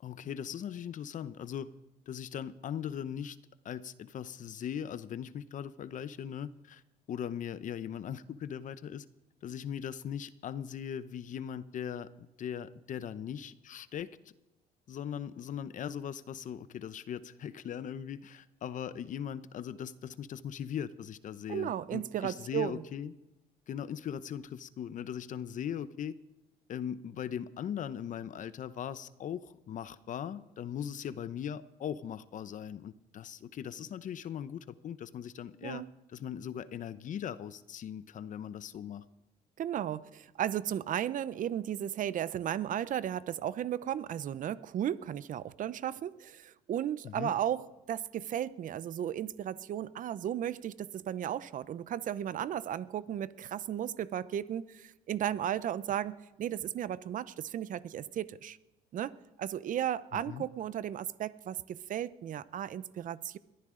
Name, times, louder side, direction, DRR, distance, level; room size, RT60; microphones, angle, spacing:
voice 1, 0.0-1.7 2.1-3.4 3.6-6.8 7.1-9.0 9.4-14.2 14.9-23.1 23.7-26.2 26.7-39.0 47.0-47.3 60.1-60.4, left 9 dB, 50° left, 15 dB, 0.7 m, -39 dB
voice 2, 21.5-22.8 35.6-35.9 39.6-58.6 58.9-59.1 59.4-63.4, right 10 dB, 50° right, 17 dB, 0.6 m, -35 dB
22.0 x 14.5 x 3.8 m, 0.99 s
cardioid pair, 110°, 17 cm